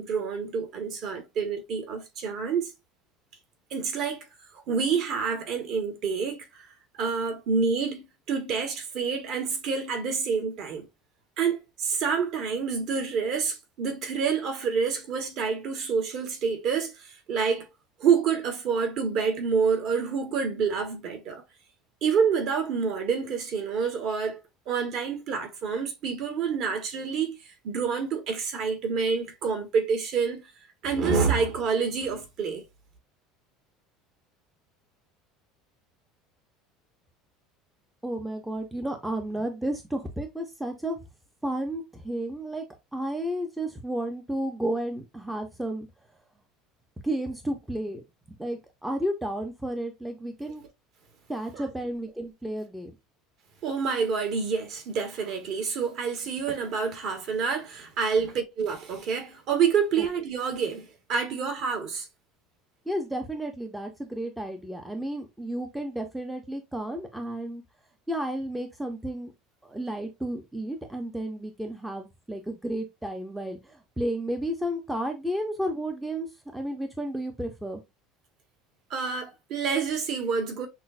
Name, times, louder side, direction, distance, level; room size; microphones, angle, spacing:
voice 1, 0.0-2.7 3.7-4.3 4.7-6.7 7.0-10.9 11.4-17.7 18.0-21.4 22.0-24.4 24.7-27.4 27.6-30.4 30.8-32.6 51.5-51.6 53.6-62.1 78.9-80.7, right 5 dB, 45° right, 1.0 m, -28 dB
voice 2, 38.0-41.0 41.4-42.6 42.9-45.9 47.0-48.0 48.3-50.6 51.3-52.9 60.0-60.1 62.9-67.6 68.1-69.3 69.6-76.3 76.5-77.8, right 1 dB, 5° right, 0.5 m, -32 dB
5.9 x 2.0 x 2.4 m
cardioid pair, 160°, 0 cm